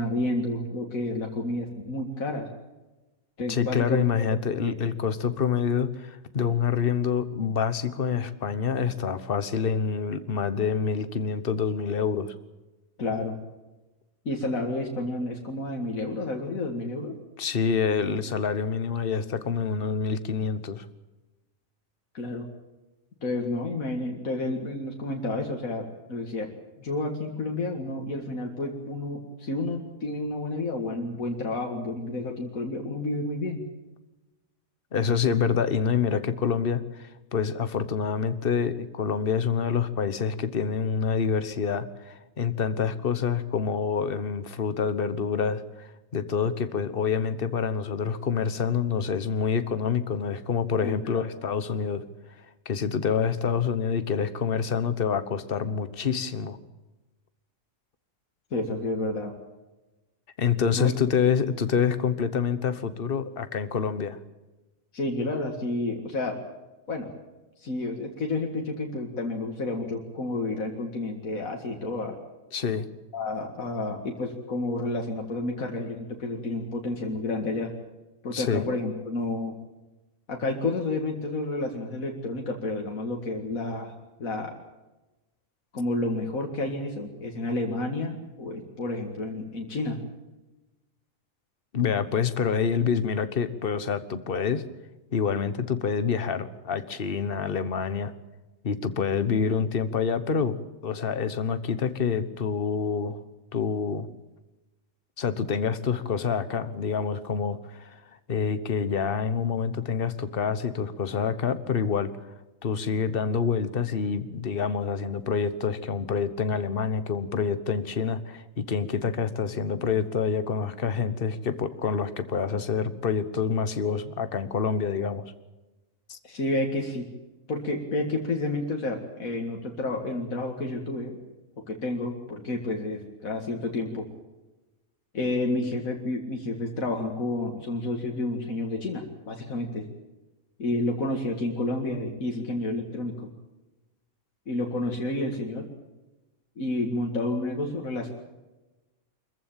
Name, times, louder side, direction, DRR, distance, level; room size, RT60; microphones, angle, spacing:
voice 1, 0.0-2.5 3.4-4.0 4.6-4.7 13.0-13.4 14.3-17.2 22.1-22.5 23.2-25.8 26.1-26.5 26.8-33.6 50.8-51.2 58.5-59.3 60.7-60.9 64.9-66.4 66.9-67.1 67.6-72.2 73.1-77.7 78.2-79.5 80.3-83.9 84.2-84.5 85.7-90.0 126.2-127.0 127.5-131.2 131.7-134.1 135.1-139.9 140.6-143.3 144.5-145.7 146.6-148.1, left 2 dB, 80° left, 1 dB, 2.5 m, -30 dB
voice 2, 3.5-12.3 17.4-20.8 34.9-52.0 52.6-56.6 60.4-64.2 72.5-72.8 78.3-78.7 91.7-94.6 95.1-98.1 98.6-100.6 100.8-103.2 103.5-104.1 105.2-108.0 108.3-112.1 112.6-125.2 126.1-126.2, left 6 dB, 45° left, 12 dB, 1.3 m, -27 dB
24.0 x 15.0 x 8.9 m, 1.1 s
omnidirectional pair, 1.4 m